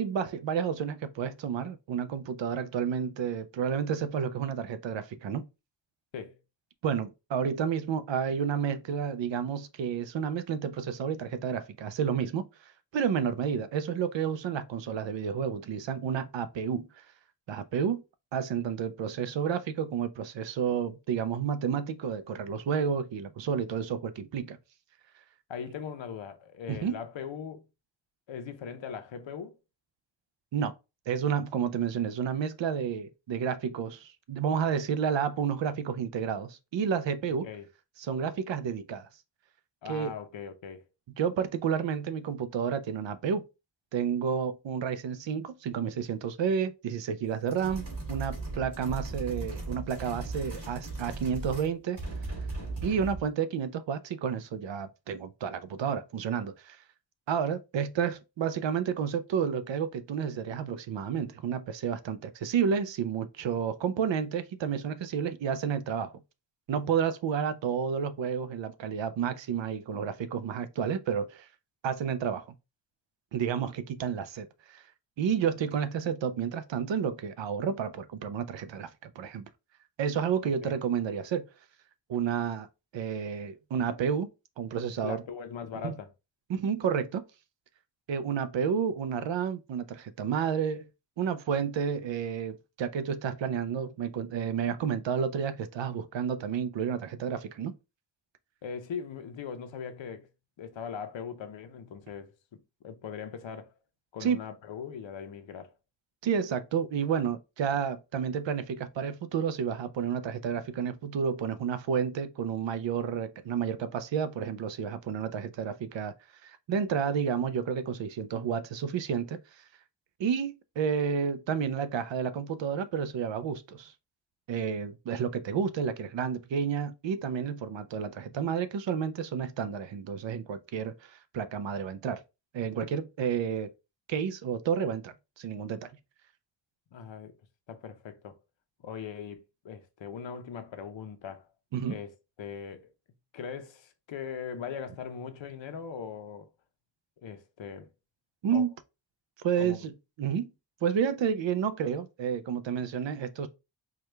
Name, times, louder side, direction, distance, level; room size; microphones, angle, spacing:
voice 1, 0.0-5.5 6.8-12.5 12.9-16.9 17.5-18.0 18.3-24.6 26.7-27.0 30.5-30.7 31.1-37.5 38.0-39.1 39.8-40.1 41.2-43.4 43.9-52.0 52.8-56.8 57.3-66.1 66.7-71.5 71.8-72.5 73.3-74.8 75.2-79.5 80.0-81.5 82.1-82.7 82.9-84.3 84.6-85.2 85.8-85.9 86.5-87.2 88.1-90.8 91.2-97.7 104.2-104.4 106.2-116.1 116.4-119.4 120.2-123.9 124.5-132.2 132.5-133.7 134.1-135.9 141.7-142.0 148.4-148.7 149.4-149.9 150.2-150.5 150.8-153.5, right 7 dB, 80° right, 0.6 m, -30 dB
voice 2, 25.5-27.6 28.3-29.5 37.4-37.7 39.8-40.8 80.6-80.7 85.0-86.1 98.6-100.3 100.6-102.3 102.8-103.7 104.1-105.7 136.9-137.3 137.7-138.4 138.8-141.5 141.9-142.1 142.4-142.9 143.3-146.5 147.2-147.9 148.5-148.6 149.6-149.8, left 7 dB, 85° left, 0.7 m, -40 dB
sound 1, 47.5-51.7 52.0-53.3, right 3 dB, 45° right, 2.5 m, -37 dB
4.7 x 2.3 x 3.2 m
wide cardioid pair, 155°, 44 cm